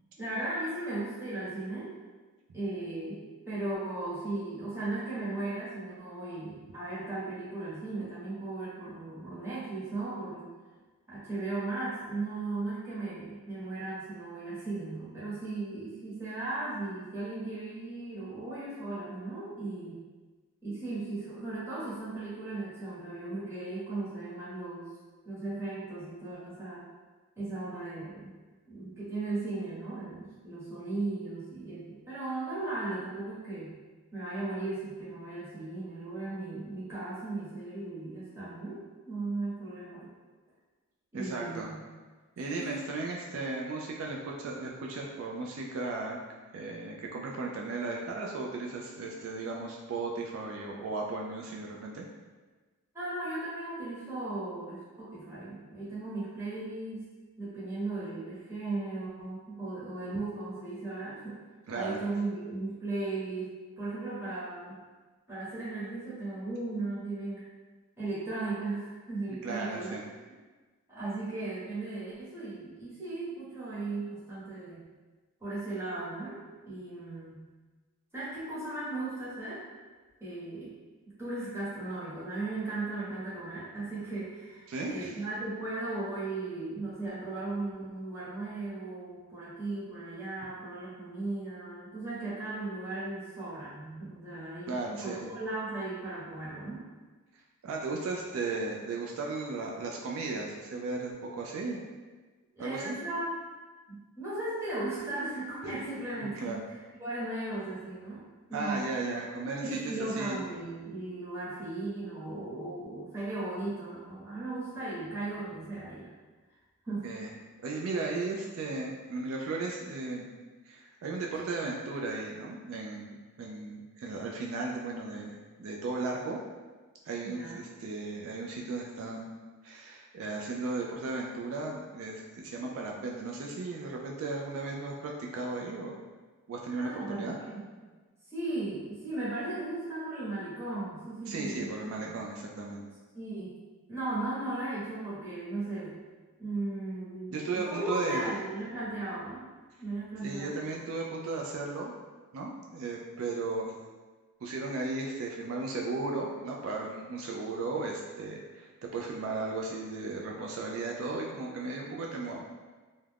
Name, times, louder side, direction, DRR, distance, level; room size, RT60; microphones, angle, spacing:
voice 1, 0.2-1.9 2.5-10.5 11.1-20.0 20.6-24.9 25.2-26.8 27.4-28.3 28.7-33.8 34.1-40.1 41.1-41.8 42.5-42.8 52.9-57.1 57.4-61.4 61.7-64.8 65.3-67.4 68.0-69.9 70.9-74.8 75.4-76.4 76.6-77.4 78.1-79.6 80.2-80.7 81.1-96.8 102.5-103.3 103.9-108.2 108.5-108.9 109.6-116.1 116.8-117.1 127.2-127.6 136.8-137.6 138.3-141.7 142.0-142.1 143.1-143.5 143.9-145.9 146.4-149.5 149.8-150.8, right 2 dB, 10° right, -11 dB, 0.9 m, -37 dB
voice 2, 41.1-41.7 42.4-46.2 46.5-52.1 61.7-62.0 69.3-70.0 84.7-85.2 94.7-95.3 97.6-101.8 102.6-103.0 106.2-106.6 108.5-110.4 117.0-117.3 117.6-120.3 120.7-126.4 127.1-129.3 129.6-136.0 136.5-137.4 141.3-142.8 147.3-148.2 150.2-151.9 152.3-153.8 154.4-162.4, right 3 dB, 70° right, -1 dB, 0.3 m, -36 dB
2.3 x 2.1 x 3.3 m, 1.3 s
head